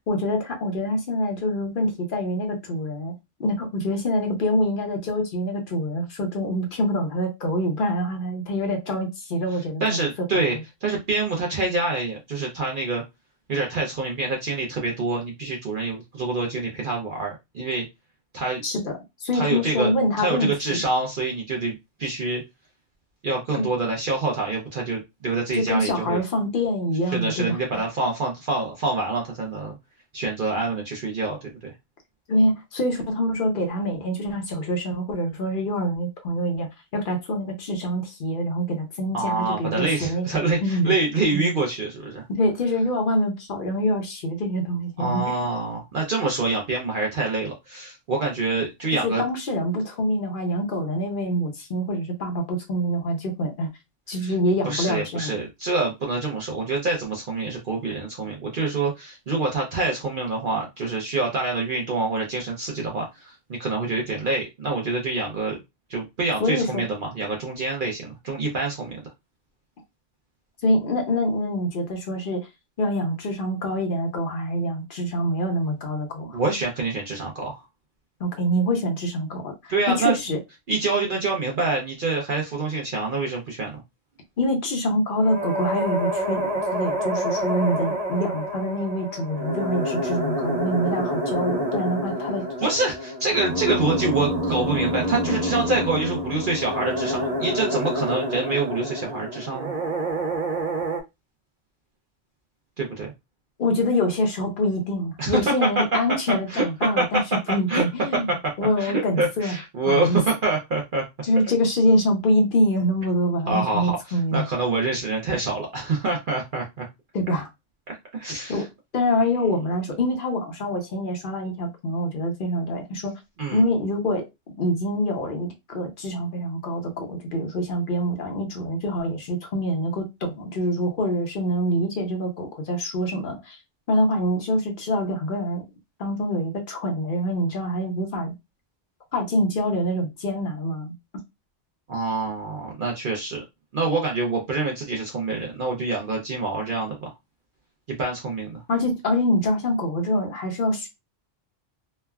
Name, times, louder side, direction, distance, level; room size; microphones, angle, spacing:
voice 1, 0.1-3.1 3.4-10.0 10.3-10.6 18.6-20.8 23.5-23.7 25.5-27.8 32.3-36.7 36.9-40.9 41.3-41.6 42.3-45.5 48.9-53.7 54.1-55.4 66.4-66.8 70.6-72.5 72.8-76.4 78.2-80.4 84.4-92.4 103.6-107.2 107.5-109.5 109.9-110.2 111.2-114.4 117.1-117.5 118.5-118.7 118.9-123.1 123.5-124.3 124.6-133.6 133.9-135.6 136.0-138.3 139.1-140.9 148.7-150.9, equal, 50° left, 0.7 m, -25 dB
voice 2, 9.8-13.0 13.5-17.8 18.3-18.6 19.3-19.9 20.2-22.4 23.2-26.2 27.1-29.8 30.1-31.7 39.1-42.2 45.0-49.2 54.2-54.3 54.6-65.6 65.9-69.0 76.3-77.6 79.7-80.2 80.7-83.8 92.6-99.7 102.8-103.1 105.2-105.5 106.5-106.7 107.0-107.1 107.7-107.8 108.3-108.5 108.8-111.1 113.5-116.9 117.9-118.6 123.4-123.6 141.9-143.4 143.7-147.1 147.9-148.6, right 3 dB, 50° right, 0.7 m, -26 dB
sound 1, 85.2-101.0, equal, 75° right, 0.3 m, -27 dB
3.1 x 2.1 x 2.2 m
omnidirectional pair, 1.3 m